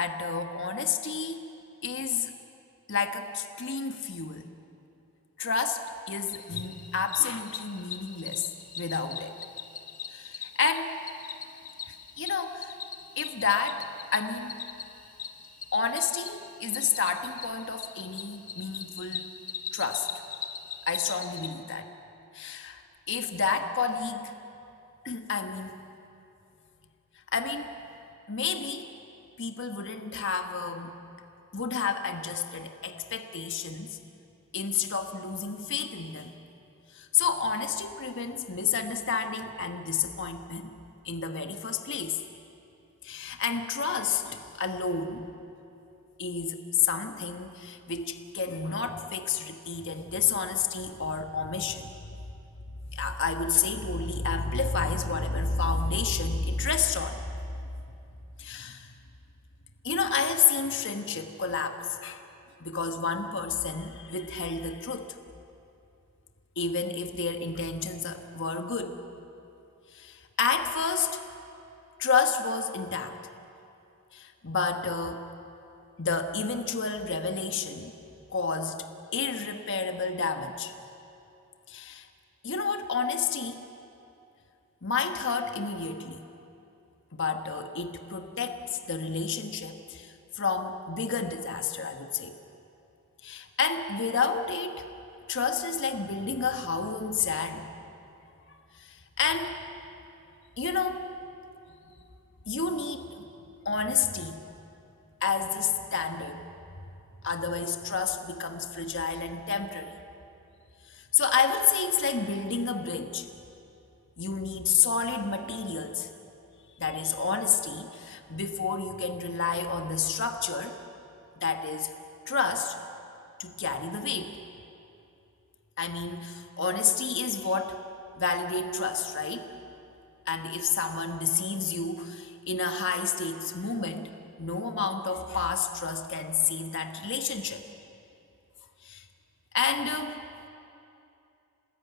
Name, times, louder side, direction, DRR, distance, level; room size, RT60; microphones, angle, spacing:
voice 1, 0.0-1.4 1.8-2.3 2.9-4.4 5.4-8.5 8.8-9.3 10.1-11.0 11.9-12.8 13.2-13.8 14.1-14.6 15.7-19.3 19.7-20.1 20.9-21.9 22.3-24.3 25.0-25.8 27.3-27.7 28.3-28.9 29.4-31.0 31.5-34.0 34.5-36.3 36.9-40.7 41.0-42.2 43.0-45.3 46.2-52.1 52.9-57.2 58.4-58.9 59.8-62.2 62.6-65.2 66.6-69.0 69.9-71.2 72.0-73.2 74.1-75.2 76.0-77.9 78.3-80.7 81.7-82.1 82.4-83.6 84.8-86.2 87.1-92.4 93.2-94.8 95.3-97.7 98.8-99.6 100.6-101.1 102.5-103.2 103.6-104.4 105.2-106.4 107.2-110.0 110.9-113.3 114.2-116.1 116.8-120.8 121.4-121.9 122.3-122.8 123.4-124.4 125.8-127.8 128.2-129.5 130.2-134.1 134.4-137.7 138.8-139.0 139.5-140.2, left 6 dB, 55° left, 6 dB, 1.4 m, -30 dB
Cricket, 6.3-21.5, left 8 dB, 40° left, 1.4 m, -40 dB
27.0 x 19.5 x 9.5 m, 2.7 s
head